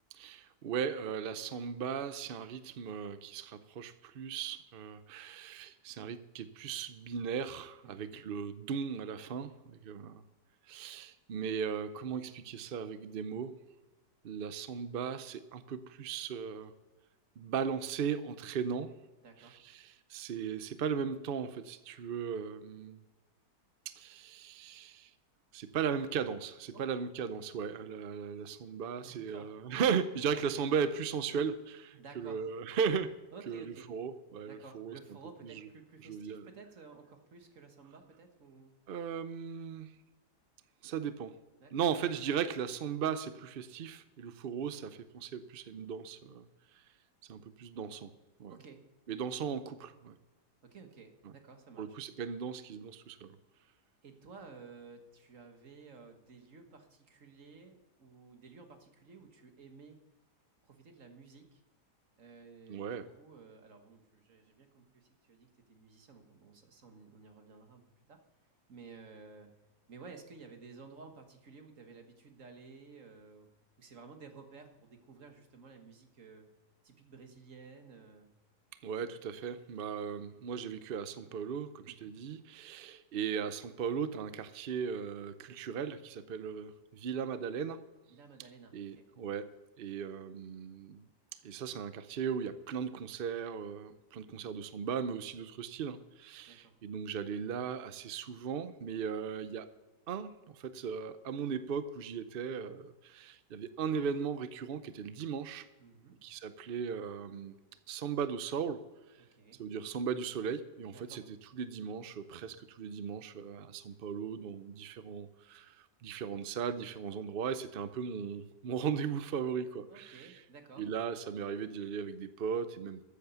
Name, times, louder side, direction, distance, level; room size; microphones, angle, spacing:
voice 1, 0.1-10.2 10.7-13.6 14.2-16.7 17.4-19.0 19.5-23.0 23.9-25.1 25.5-35.0 36.0-36.5 38.9-40.0 40.8-41.4 41.7-46.5 47.2-48.1 48.4-48.6 49.1-50.2 51.8-53.3 62.7-63.1 78.8-87.9 88.7-91.0 91.4-99.7 100.1-105.7 106.2-107.5 107.9-108.9 109.6-120.4 120.8-123.1, right 7 dB, 65° right, 0.5 m, -37 dB
voice 2, 7.8-8.3 19.2-19.6 29.0-29.5 32.0-32.5 33.3-33.9 34.4-38.7 41.6-41.7 48.5-48.8 50.6-52.0 54.0-60.0 60.6-61.6 62.2-67.8 68.1-68.2 68.7-69.5 69.9-73.5 73.8-76.5 76.8-78.3 81.9-82.0 88.1-89.1 96.5-96.8 105.8-106.2 109.2-109.6 110.9-111.2 119.9-120.9, right 4 dB, 50° right, 1.8 m, -54 dB
13.5 x 8.4 x 7.0 m
omnidirectional pair, 1.8 m